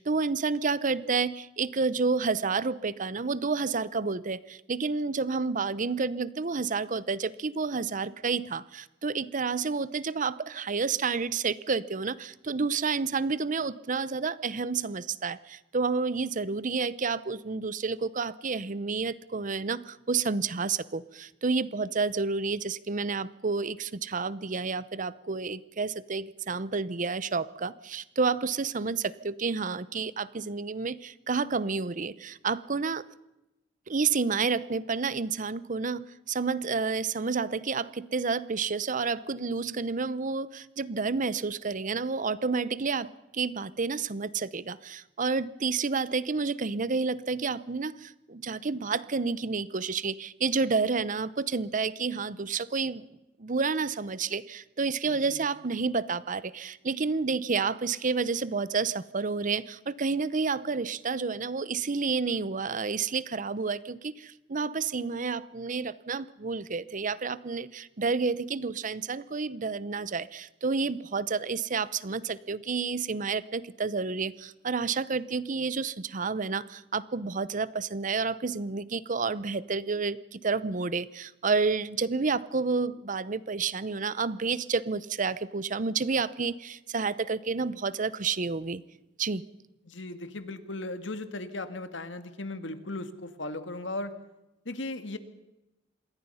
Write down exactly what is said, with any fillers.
तो वो इंसान क्या करता है, एक जो हज़ार रुपए का ना वो दो हज़ार का बोलते हैं, लेकिन जब हम बार्गेन करने लगते हैं वो हज़ार का होता है, जबकि वो हज़ार का ही था। तो एक तरह से वो होता है जब आप हायर स्टैंडर्ड सेट करते हो ना, तो दूसरा इंसान भी तुम्हें उतना ज़्यादा अहम समझता है। तो ये ज़रूरी है कि आप उस दूसरे लोगों को आपकी अहमियत को है ना, वो समझा सको। तो ये बहुत ज़्यादा ज़रूरी है, जैसे कि मैंने आपको एक सुझाव दिया या फिर आपको एक कह सकते हैं एक एग्ज़ाम्पल दिया है शॉप का, तो आप उससे समझ सकते हो कि हाँ, कि आपकी ज़िंदगी में कहाँ कमी हो रही है। आपको ना ये सीमाएँ रखने पर ना इंसान को ना समझ अ, समझ आता है कि आप कितने ज़्यादा प्रेशियस हो, और आपको लूज़ करने में वो जब डर महसूस करेगा ना, वो ऑटोमैटिकली आपकी बातें ना समझ सकेगा। और तीसरी बात है कि मुझे कहीं न कहीं लगता है कि आपने ना जाके बात करने की नहीं कोशिश की। ये जो डर है ना, आपको चिंता है कि हाँ, दूसरा कोई बुरा ना समझ ले, तो इसकी वजह से आप नहीं बता पा रहे। लेकिन देखिए, आप इसके वजह से बहुत ज़्यादा सफ़र हो रहे हैं, और कहीं न कहीं आपका रिश्ता जो है ना, वो इसीलिए नहीं हुआ, इसलिए ख़राब हुआ है क्योंकि वहाँ पर सीमाएँ आपने रखना भूल गए थे, या फिर आपने डर गए थे कि दूसरा इंसान कोई डर ना जाए। तो ये बहुत ज़्यादा, इससे आप समझ सकते हो कि सीमाएँ रखना कितना ज़रूरी है, और आशा करती हूँ कि ये जो सुझाव है ना, आपको बहुत ज़्यादा पसंद आए और आपकी ज़िंदगी को और बेहतर की तरफ मोड़े। और जभी भी आपको वो बाद में परेशानी हो ना, आप बेझिझक मुझसे आके पूछा, और मुझे भी आपकी सहायता करके ना बहुत ज़्यादा खुशी होगी। जी। जी, देखिए बिल्कुल, जो-जो तरीके आपने बताए ना देखिए मैं बिल्कुल उसको फ़ॉलो करूँगा और देखिए ये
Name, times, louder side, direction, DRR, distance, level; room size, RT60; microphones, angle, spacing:
voice 1, 0.0-33.0 33.9-53.0 53.4-88.8 89.2-89.5, right 4 dB, 45° right, 18 dB, 0.8 m, -30 dB
voice 2, 55.0-55.4 89.9-94.1 94.7-95.2, left 2 dB, 75° left, 10 dB, 1.9 m, -37 dB
27.0 x 22.0 x 5.6 m, 0.96 s
head